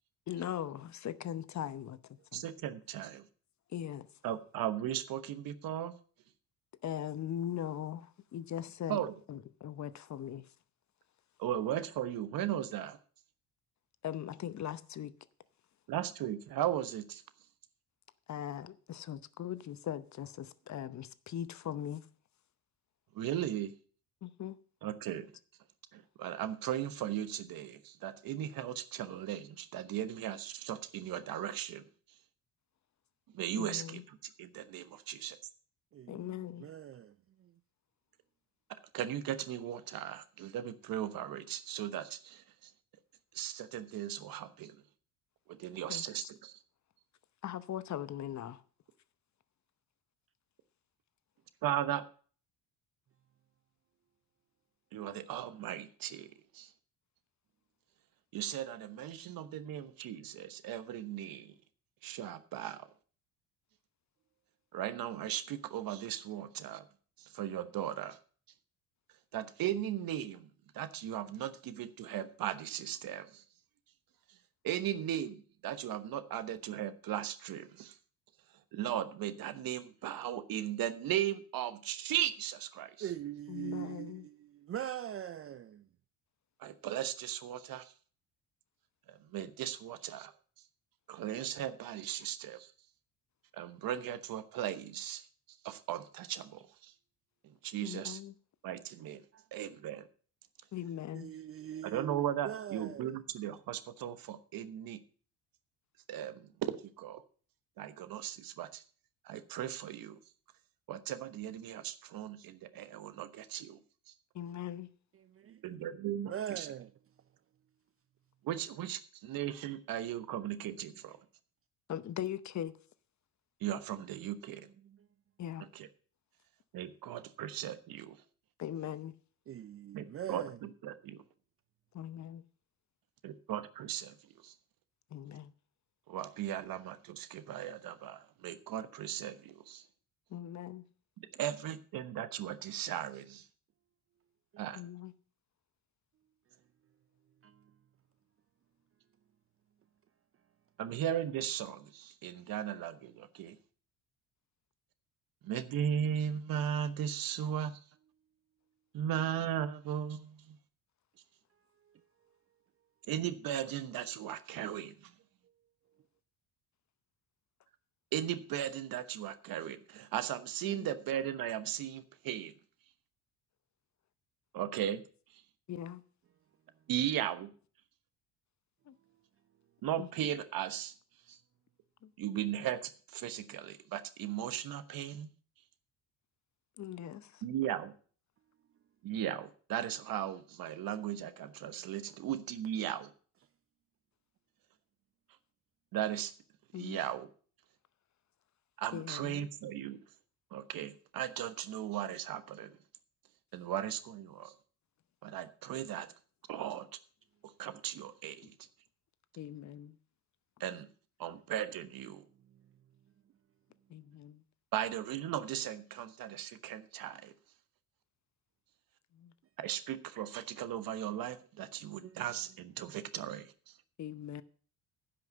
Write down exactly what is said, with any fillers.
No, second time at a time. Second time. Yes. Have, have we spoken before? Um, no, you just said Oh, a, a word for me. oh, a word for you. When was that? Um, I think last week. Last week. How was it? Uh, this was good. You said just a sp- um, speed for me. Really? Mm-hmm. Okay. Well, I'm praying for you today that any health challenge that the enemy has shot in your direction, may you Amen. escape it in the name of Jesus. Amen. Amen. Uh, Can you get me water? Let me pray over it so that certain things will happen within your Okay. system. I have water with me now. Father, you are the Almighty. You said at the mention of the name Jesus, every knee shall bow. Right now, I speak over this water for your daughter, that any name that you have not given to her body system, any name that you have not added to her bloodstream, Lord, may that name bow in the name of Jesus Christ. Amen. Amen. I bless this water, and may this water cleanse her body system and bring her to a place of untouchable. In Jesus' Amen. mighty name, amen. Amen. I don't know whether you've Amen. been to the hospital for any um, what you call diagnostics, but I pray for you. Whatever the enemy has thrown in the air will not get you. Amen. In the name of Jesus. Amen. Which which nation are you communicating from? Um, the U K. You are from the U K. Yeah. Okay. May God preserve you. Amen. May God Amen. preserve you. Amen. May God preserve you. Amen. Wapia lama tuskebaya daba. May God preserve you. Amen. Everything that you are desiring. Ah, Amen. I'm hearing this song in Ghana language, okay? Medima desua mabo. Any burden that you are carrying, any burden that you are carrying. As I'm seeing the burden, I am seeing pain, okay? Yeah. Yeah, not pain as you've been hurt physically, but emotional pain. Yes. Yeah, yeah. That is how my language I can translate it. Uti yeah. That is Mm. yeah. I'm Yeah. praying for you. Okay. I don't know what is happening and what is going on, but I pray that God will come to your aid Amen. and unburden you. Amen. By the reason of this encounter the second time, I speak prophetically over your life that you would dance into victory. Amen.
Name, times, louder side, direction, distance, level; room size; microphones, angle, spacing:
voice 1, 0.3-2.4 3.7-4.1 6.8-9.0 9.3-10.5 14.0-15.1 18.3-22.1 24.2-24.6 33.6-34.0 36.1-36.7 45.9-46.3 47.4-48.6 83.5-84.3 97.8-98.3 100.7-101.3 114.3-114.9 121.9-122.7 125.4-125.6 128.6-129.1 131.9-132.4 135.1-135.5 140.3-140.8 144.7-145.1 170.6-170.9 175.7-176.0 178.9-179.0 180.0-180.1 182.0-182.1 186.8-187.4 196.7-197.0 198.9-199.5 209.4-210.0 213.9-214.4 219.1-219.3 224.0-224.4, left 10 dB, 45° left, 0.8 m, -40 dB
voice 2, 2.3-3.3 4.2-5.9 8.9-9.1 11.4-13.0 15.9-17.2 23.1-23.7 24.8-25.3 25.9-31.8 33.3-35.3 38.9-42.7 43.3-44.8 45.5-46.6 51.6-52.0 54.9-56.7 58.3-61.5 62.0-62.9 64.7-66.9 67.2-68.2 69.3-73.4 74.6-78.0 78.7-83.1 86.6-87.9 89.1-90.3 91.1-92.7 93.5-95.2 95.6-96.9 97.4-98.2 98.6-99.2 99.5-100.1 101.8-105.0 106.1-107.2 107.8-108.8 109.2-110.2 110.9-113.8 114.1-114.2 115.6-116.7 118.4-121.2 123.6-124.7 125.7-125.9 126.7-128.2 129.9-131.2 133.2-134.5 136.1-139.8 141.2-143.5 144.6-144.8 150.8-153.6 155.4-157.7 158.9-160.6 163.1-165.1 168.1-172.5 174.5-175.0 176.9-177.5 179.8-180.9 181.3-181.4 182.2-185.3 187.4-187.9 189.0-193.1 195.9-196.3 196.7-197.3 198.8-200.0 200.5-202.7 203.5-204.5 205.2-206.1 206.5-206.9 207.4-208.5 210.6-210.9 211.2-212.3 214.7-217.3 219.6-223.7, right 11 dB, 60° right, 1.1 m, -37 dB
voice 3, 36.0-37.1 37.4-37.5 83.0-85.8 99.3-99.5 101.1-103.1 116.3-116.9 124.8-125.0 129.5-130.6 147.4-147.6 161.9-162.0 222.0-222.2, right 11 dB, 35° right, 0.5 m, -42 dB
10.5 x 5.8 x 7.8 m
supercardioid pair, 75°, 39 cm